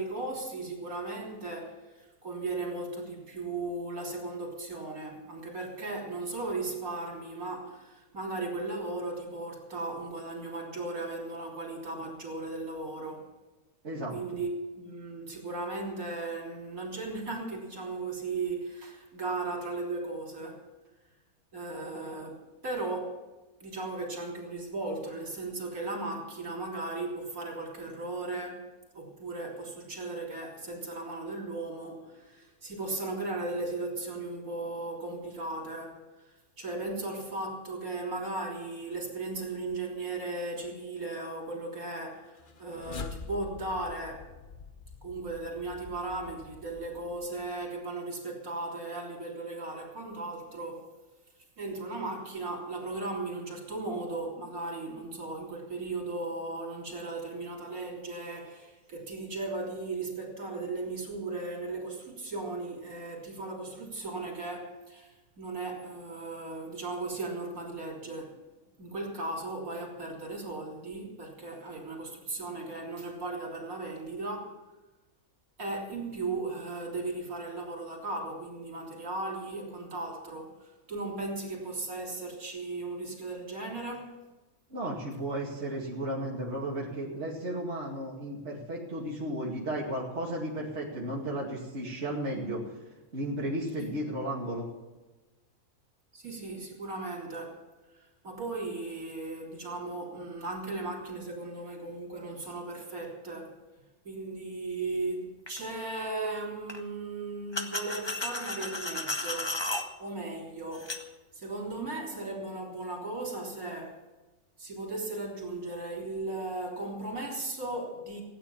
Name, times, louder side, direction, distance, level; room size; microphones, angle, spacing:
voice 1, 0.0-13.3 14.1-20.7 21.5-23.2 23.6-28.7 28.9-36.0 36.6-44.3 45.0-50.9 51.6-68.3 68.8-74.6 75.6-84.2 93.8-93.9 96.1-97.6 98.0-103.5 104.0-109.6 110.0-110.9 111.3-114.0 114.6-118.2, right 2 dB, 70° right, 3.9 m, -36 dB
sound 1, 42.3-47.6, left 5 dB, 40° left, 0.9 m, -45 dB
voice 2, 84.7-92.6 93.1-94.7, right 1 dB, 50° right, 2.5 m, -34 dB
sound 2, 105.5-105.6 106.7-106.8 107.5-109.8 110.7-111.0, left 2 dB, 20° left, 1.2 m, -34 dB
16.5 x 9.4 x 7.2 m
omnidirectional pair, 1.6 m